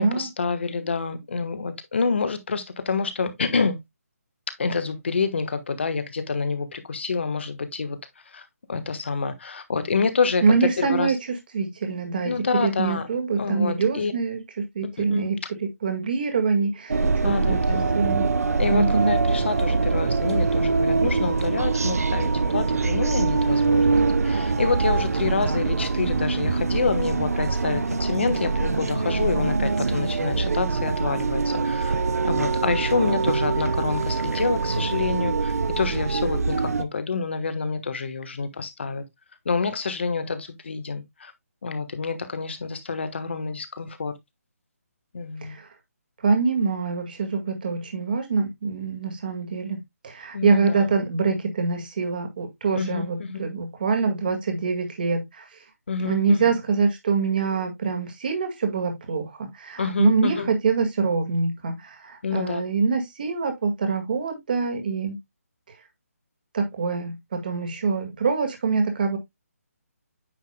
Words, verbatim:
поставили, да. Ну вот. Ну, может, просто потому, что это зуб передний, как бы, да, я где-то на него прикусила, может быть, и вот это самое. Вот. И мне тоже, я Но когда они первый самые раз. чувствительные, да, Ну эти да, передние да. зубы, там и Вот. И десны чувствительные, Мгм. и при пломбировании чувствуется Да-да-да. сильно. И вот когда я пришла тоже первый раз, они мне тоже говорят: нужно удалять, мы ставить имплант. Я говорю: ну, у меня нет возможности. И вот я уже три раза или четыре даже я ходила, мне его опять ставят под цемент, я полгода хожу, и он опять потом начинает шататься и отваливается. Вот. А еще у меня тоже одна коронка слетела, к сожалению, и тоже я все вот никак не пойду, ну, наверное, мне тоже ее уже не поставят. Но у меня, к сожалению, этот зуб виден. Вот. И мне это, конечно, доставляет огромный дискомфорт. Мгм. Понимаю, вообще зубы это очень важно, м, на самом деле. Я Ну да. когда-то брекеты носила, у- тоже Мгм, вот э, мгм, буквально в двадцать девять лет. М, мгм, Нельзя мгм, сказать, что у меня прям сильно все было плохо, но мгм, мне мгм. хотелось ровненько. Ну да. Э, И носила полтора года, и такое. Потом еще проволочка у меня такая вот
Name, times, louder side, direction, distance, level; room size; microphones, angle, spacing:
voice 1, 0.0-3.8 4.6-8.0 8.3-11.1 12.2-13.1 13.4-14.1 15.0-15.2 17.2-18.1 18.6-32.0 32.2-39.0 39.4-41.3 41.6-44.1 45.1-45.6 50.3-50.9 52.7-53.4 55.9-56.6 59.8-60.5 62.2-62.6, left 4 dB, 45° left, 1.3 m, -27 dB
voice 2, 10.4-11.2 11.5-18.3 18.7-19.1 45.4-45.7 46.2-55.4 56.0-65.2 66.5-69.2, right 4 dB, 35° right, 1.9 m, -25 dB
S-Bahn - Ring - Prenzlauer Allee, 16.9-36.8, right 4 dB, 70° right, 0.8 m, -24 dB
9.2 x 5.9 x 2.2 m
hypercardioid pair, 175°, 8 cm